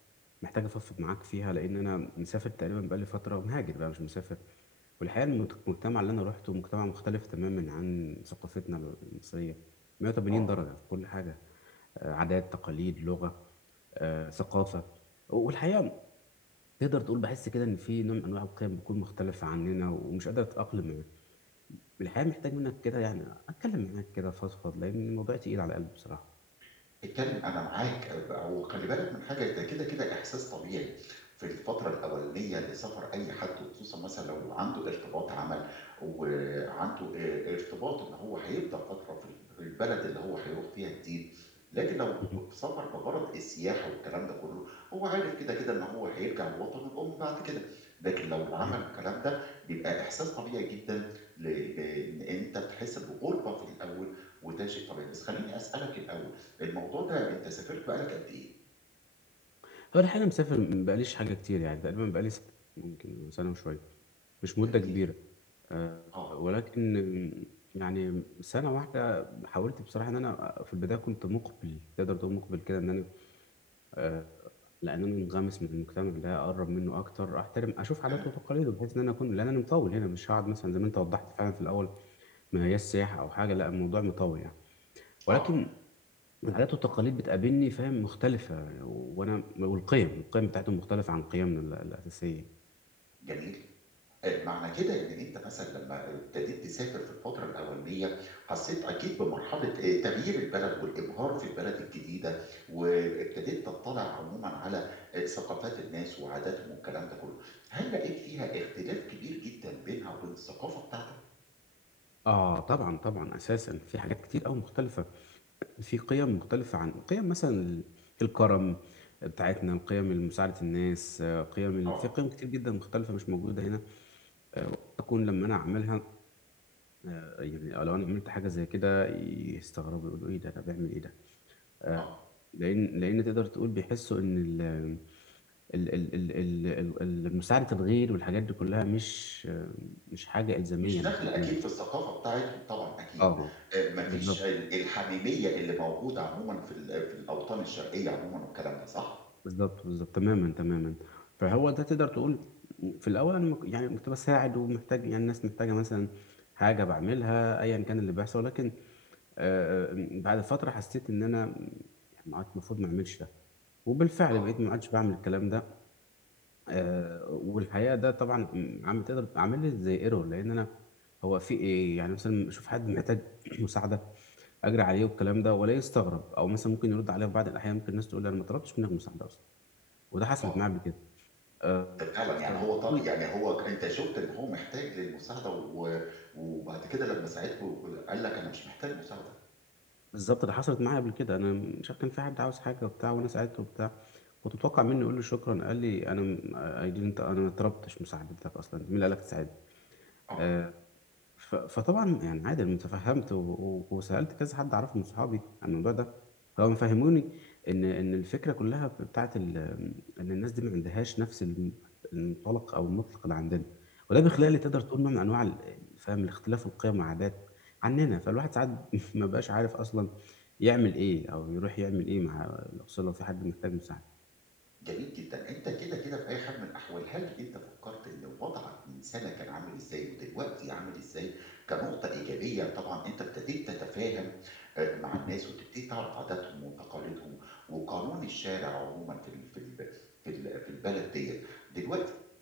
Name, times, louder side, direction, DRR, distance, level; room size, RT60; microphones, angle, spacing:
voice 1, 0.4-4.2 5.0-9.5 10.0-11.4 12.0-13.3 14.0-14.8 15.3-15.9 16.8-21.0 22.0-26.2 48.6-48.7 59.6-62.4 62.8-63.8 64.4-65.1 65.7-66.0 66.3-67.5 67.7-73.1 73.9-74.3 74.8-81.9 82.5-84.5 85.0-85.7 86.4-92.4 112.2-115.4 115.8-117.8 118.2-123.8 124.5-124.8 125.1-126.0 127.0-131.1 131.8-132.1 132.5-135.0 135.3-135.4 135.7-141.1 141.4-141.5 143.2-143.5 144.1-144.4 149.5-152.4 152.8-156.1 156.6-158.7 159.4-161.8 162.3-163.3 163.9-165.6 166.7-170.7 171.2-179.3 180.1-180.8 181.6-182.0 182.5-182.6 182.9-183.0 190.1-193.9 194.4-199.5 200.4-200.7 201.4-206.1 206.6-211.7 212.1-213.6 214.1-217.3 217.8-224.0, left 3 dB, 60° left, 14 dB, 0.5 m, -31 dB
voice 2, 27.1-58.5 64.6-64.9 66.1-66.3 78.1-78.2 85.3-85.4 93.2-93.6 94.2-111.0 121.8-122.0 132.0-132.1 140.8-143.2 143.7-149.1 164.3-164.4 180.4-180.5 182.1-189.3 200.3-200.4 214.4-214.5 224.8-227.5 227.8-242.1, right 1 dB, 20° right, -2 dB, 6.2 m, -36 dB
26.0 x 13.0 x 3.4 m, 0.69 s
head